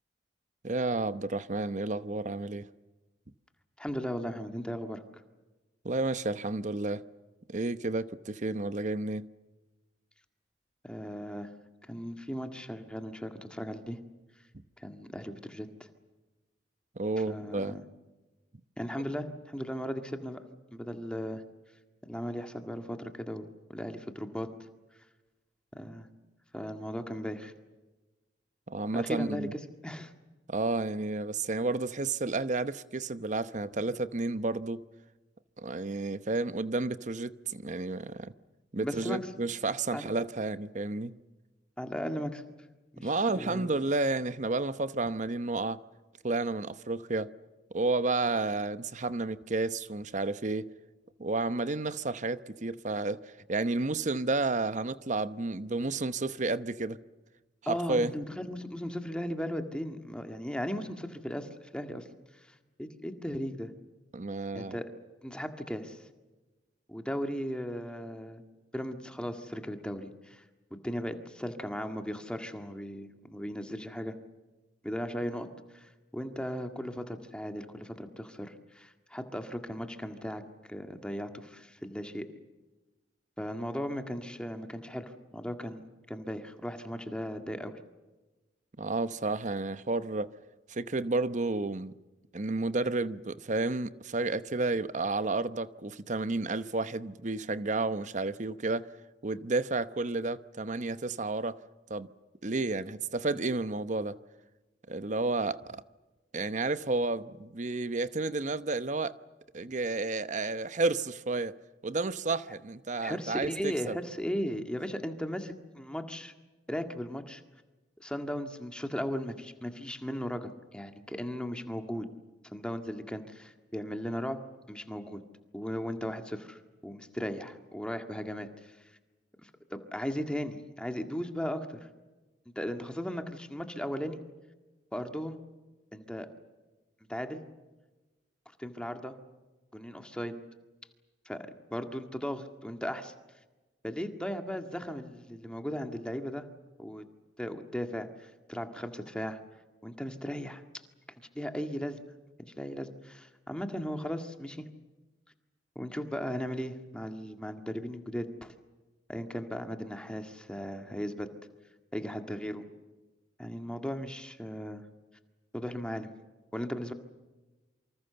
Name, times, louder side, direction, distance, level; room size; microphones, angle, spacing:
voice 1, 0.6-2.7 5.8-7.0 7.5-9.3 17.0-17.8 28.7-29.5 30.5-34.8 35.6-38.3 38.7-41.1 43.0-45.8 46.2-47.3 47.7-50.7 51.2-57.0 57.7-58.1 64.1-64.8 88.8-90.3 90.7-91.9 92.3-98.9 99.2-101.6 101.9-102.1 102.4-104.2 104.9-105.8 106.3-109.1 109.5-111.5 111.8-114.0, right 3 dB, 45° right, 0.9 m, -31 dB
voice 2, 3.8-5.0 10.8-11.5 11.8-14.0 14.8-15.7 17.2-17.8 18.8-20.4 20.7-21.4 22.0-24.5 25.8-26.1 26.5-27.5 28.9-30.1 38.8-39.2 39.9-40.1 41.8-42.4 42.9-43.7 57.7-62.1 62.8-63.7 64.5-64.9 65.2-66.0 66.9-68.4 68.7-70.4 70.7-74.2 74.8-75.5 75.7-80.4 80.7-82.3 83.4-87.8 113.0-116.3 116.7-117.4 118.0-122.1 122.4-124.4 124.7-125.2 125.5-128.8 129.4-131.8 132.6-134.2 134.9-135.4 135.9-136.3 137.1-137.4 138.6-139.1 139.7-140.4 141.3-141.4 141.7-143.1 143.8-146.4 146.8-147.1 147.4-149.4 149.8-150.6 151.4-152.0 152.4-154.6 155.8-158.5 159.1-161.3 161.9-162.6 163.4-164.8 165.5-166.1 166.5-166.9, equal, 5° left, 1.8 m, -37 dB
27.5 x 25.0 x 6.9 m
head